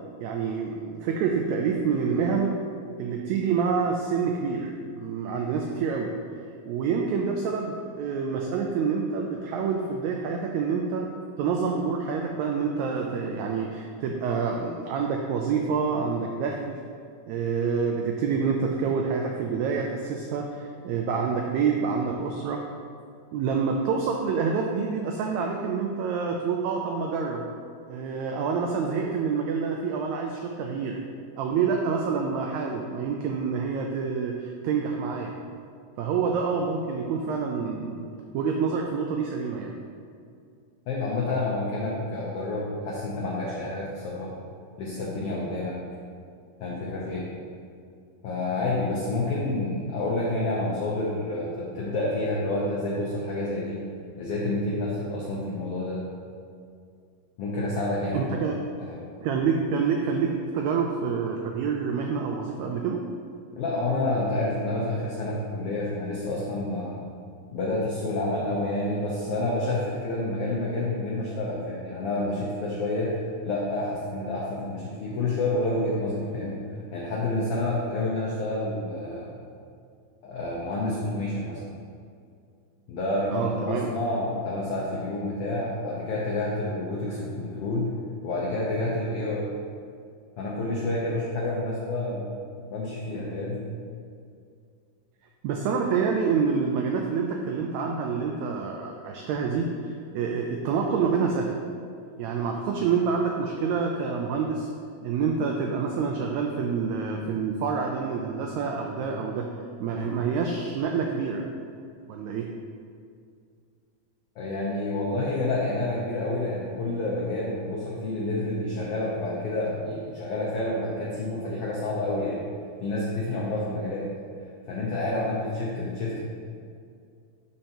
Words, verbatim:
يعني فكره التاليف من المهن اللي بتيجي مع سن كبير عند ناس كتير قوي، ويمكن ده بسبب مساله ان انت بتحاول في بدايه حياتك ان انت تنظم امور حياتك بقى، ان انت يعني تبقى عندك وظيفه، عندك دخل، بتبتدي ان انت تكون حياتك في البدايه، تاسسها، بقى عندك بيت، بقى عندك اسره. لما بتوصل للاهداف دي بيبقى سهل عليك ان انت تقول اه طب ما اجرب، او انا مثلا زهقت من المجال اللي انا فيه، او انا عايز شويه تغيير، او ليه لا مثلا ما احاول، ما يمكن هي تنجح معايا. فهو ده اه ممكن يكون فعلا وجهه نظرك في النقطه دي سليمه يعني. طيب عامة أنا لو مكانك أجرب، حاسس إن أنت ما عندكش أي حاجة تخسرها، لسه الدنيا قدامك، فاهم الفكرة في إيه؟ فعادي، بس ممكن أقول لك يعني على مصادر ت- تبدأ فيها، اللي هو أنت إزاي توصل لحاجة زي دي، إزاي تمتين نفسك أصلا في الموضوع ده. ممكن أساعدك يعني انت كان آه، كان ليك كان ليك كان ليك تجارب في تغيير مهنه او وظيفه قبل كده؟ لا هو أنا أنت عارف إن أنا في آخر سنة في الكلية، فأنا لسه أصلا ما بدأت سوق العمل أوي يعني، بس أنا بشفت كده من مجال لمجال ومنين ما أشتغل، فاهم يعني. أنا مشيت في ده شوية، لا حسيت إن ده أحسن فمشيت فيه، كل شوية بغير وجهة نظري، فاهم يعني. لحد من سنة كنت ناوي إن أنا أشتغل آه، آه، مهندس أوتوميشن مثلا. ده كنت اه تمام. بصنع ثمان ساعات في اليوم بتاع، وبعد كده اتجهت للروبوتكس والكنترول، وبعد كده اتجهت للاي اي. انا كل شويه كده بشوف حاجه مناسبه بمشي فيها، فاهم. بس انا متهيألي ان المجالات اللي انت اتكلمت عنها اللي انت عشتها دي، آه، التنقل ما بينها سهل. يعني ما اعتقدش ان انت عندك مشكله كمهندس ان انت تبقى مثلا شغال في ال- في الفرع ده من الهندسه او ده او ده، ما ما هياش نقله كبيره ولا ايه؟ يعني والله هي لا، هي نقله كبيره قوي، لان كل مجال بتوصل فيه للليفل اللي يشغلك وبعد كده ي- يشغلك فعلا وبعد كده تسيبه، فدي حاجه صعبه قوي يعني. في ناس بتفني عمرها في المجالات، فان انت قاعد عمال بتشفت بتشفت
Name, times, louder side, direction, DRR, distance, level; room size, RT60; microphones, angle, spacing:
voice 1, 0.2-2.5 3.0-6.1 6.7-11.1 11.4-16.8 17.3-22.6 23.3-27.4 27.9-31.0 31.4-35.3 36.0-38.1 38.3-39.7 58.1-58.6 59.2-63.0 83.3-83.9 95.4-101.5 102.2-104.7 105.0-109.5 109.8-111.5 112.1-112.5, right 5 dB, 90° right, 1 dB, 1.6 m, -27 dB
voice 2, 40.9-44.3 44.8-45.8 46.6-47.2 48.2-53.8 54.2-56.0 57.4-58.3 58.8-59.0 63.5-67.1 67.5-73.2 73.4-79.3 80.2-81.6 82.9-87.9 88.2-89.5 90.4-92.3 92.7-93.6 114.3-122.5 122.8-124.1 124.7-126.2, left 2 dB, 80° left, -4 dB, 1.3 m, -29 dB
11.5 x 4.4 x 2.9 m, 2.3 s
omnidirectional pair, 3.8 m